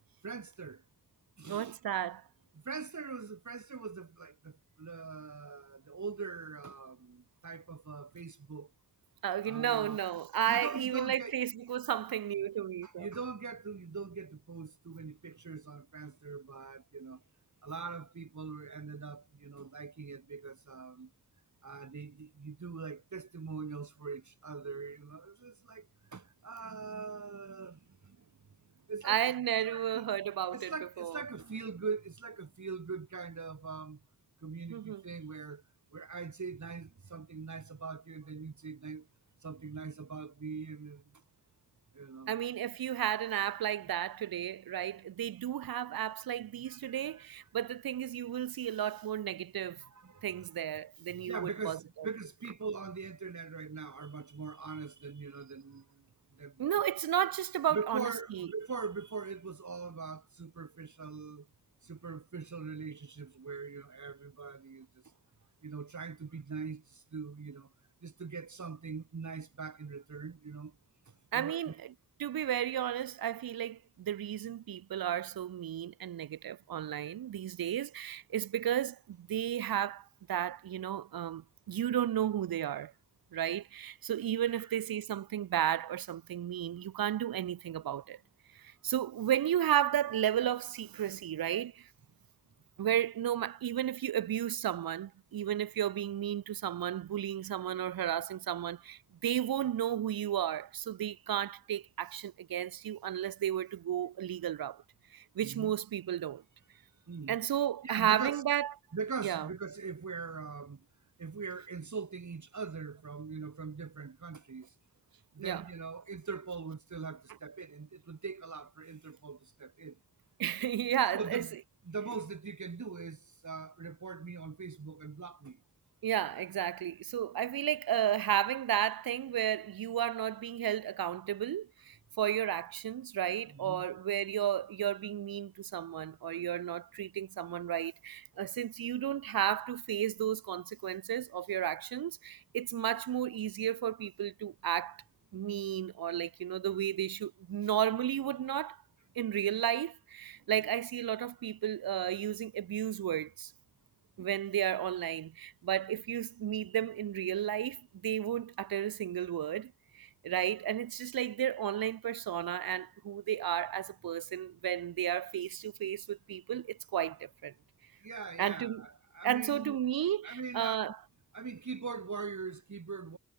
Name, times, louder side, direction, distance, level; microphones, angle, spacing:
voice 1, 0.2-0.8 1.4-1.8 2.6-8.7 9.4-10.0 10.5-11.4 12.8-17.2 17.6-21.1 21.6-25.9 26.1-28.2 28.9-29.2 29.6-30.0 30.5-34.0 34.4-35.6 35.9-39.1 39.4-41.0 41.9-42.4 46.7-47.2 49.8-50.5 51.2-55.8 56.4-56.9 57.7-61.5 61.8-64.9 65.6-67.7 68.0-70.7 71.3-71.8 84.5-84.7 105.4-105.7 107.1-107.4 107.8-108.4 108.9-110.8 111.2-114.7 115.3-119.9 121.1-121.6 121.9-125.6 133.5-133.8 168.0-169.8 170.2-170.8 171.3-173.2, right 5 dB, 55° right, 3.2 m, -42 dB
voice 2, 1.5-2.2 9.2-13.1 29.1-30.7 31.0-31.2 34.7-35.0 42.3-49.8 50.2-52.1 56.6-58.5 71.3-71.9 72.2-82.9 83.3-88.2 88.5-91.9 92.8-104.8 105.1-106.4 107.3-108.7 109.2-109.5 115.4-115.6 120.4-121.4 126.0-145.0 145.3-148.8 149.2-153.5 154.2-167.5 168.4-168.8 169.2-171.0, right 11 dB, 90° right, 0.9 m, -33 dB
cardioid pair, 50°, 34 cm